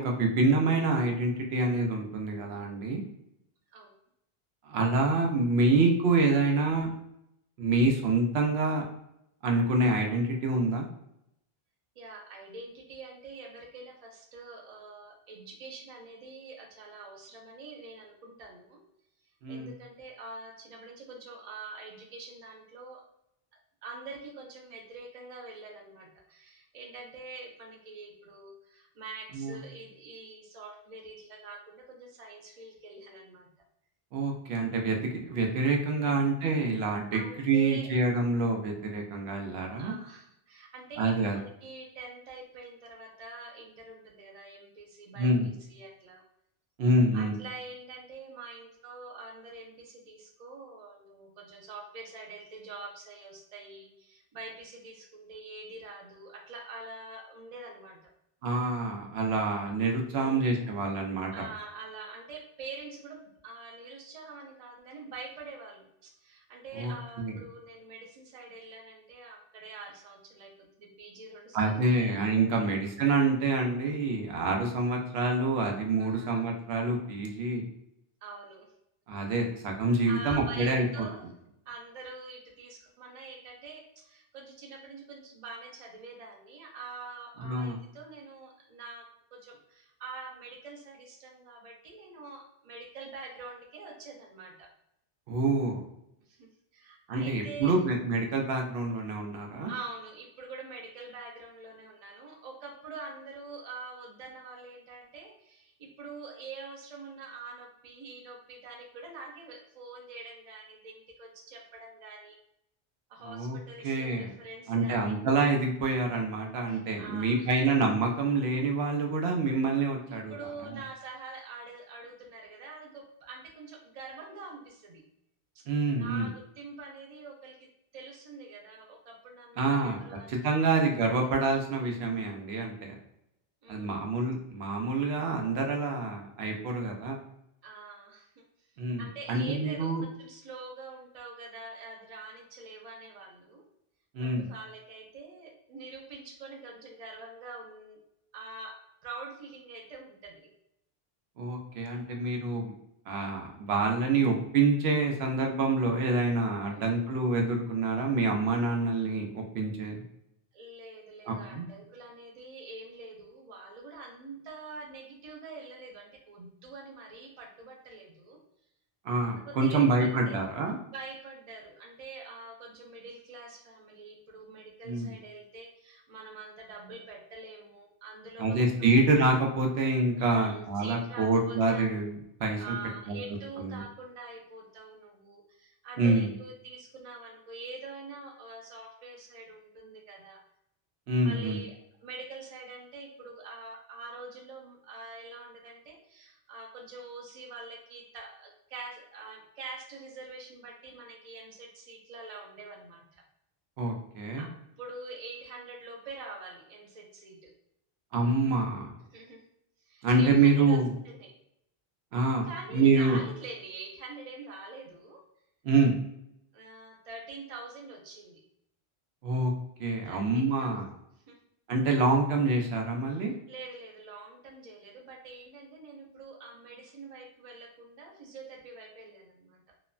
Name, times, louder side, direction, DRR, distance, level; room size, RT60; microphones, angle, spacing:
voice 1, 0.0-3.0 4.6-6.9 7.6-8.8 9.4-10.9 19.4-19.7 29.3-29.6 34.1-39.9 41.0-41.4 45.2-45.5 46.8-47.4 58.4-61.4 66.7-66.9 67.2-67.3 71.5-77.7 79.1-80.9 87.4-87.8 95.3-95.9 97.1-99.7 113.3-113.6 113.8-114.3 114.7-120.3 125.7-126.3 129.6-130.0 130.3-133.0 133.7-137.2 138.8-140.0 144.1-144.5 151.4-152.7 153.1-160.0 161.3-161.6 169.0-170.8 174.8-175.1 178.4-182.7 183.1-183.2 183.6-183.8 186.0-186.3 191.1-191.6 203.8-204.5 208.1-209.0 210.0-210.9 212.1-212.5 212.7-213.2 215.6-216.0 219.2-219.5 219.8-220.9 221.7-223.3, right 3 dB, 85° right, 2 dB, 0.8 m, -27 dB
voice 2, 12.0-18.8 19.5-23.0 23.5-33.5 35.9-36.2 37.1-37.9 39.8-46.2 47.1-58.1 60.1-60.6 61.3-72.1 72.5-72.7 73.8-73.9 76.0-76.5 78.2-78.7 79.2-79.3 80.1-81.3 81.7-94.7 96.3-97.7 99.7-112.4 113.1-115.2 116.7-117.6 120.1-125.0 125.5-125.6 126.0-130.4 131.1-131.3 133.6-134.1 137.6-138.4 139.0-143.6 144.2-148.0 148.3-150.5 156.7-157.1 160.5-168.4 169.2-170.4 170.9-178.9 180.2-182.0 182.6-190.4 191.2-203.2 204.3-207.5 209.1-209.4 209.8-210.8 211.0-211.3 212.4-215.2 216.5-218.4 220.1-220.8 221.3-221.4 223.5-229.7, right 3 dB, 45° right, 1 dB, 0.6 m, -45 dB
3.0 x 2.0 x 2.3 m, 0.79 s
omnidirectional pair, 1.0 m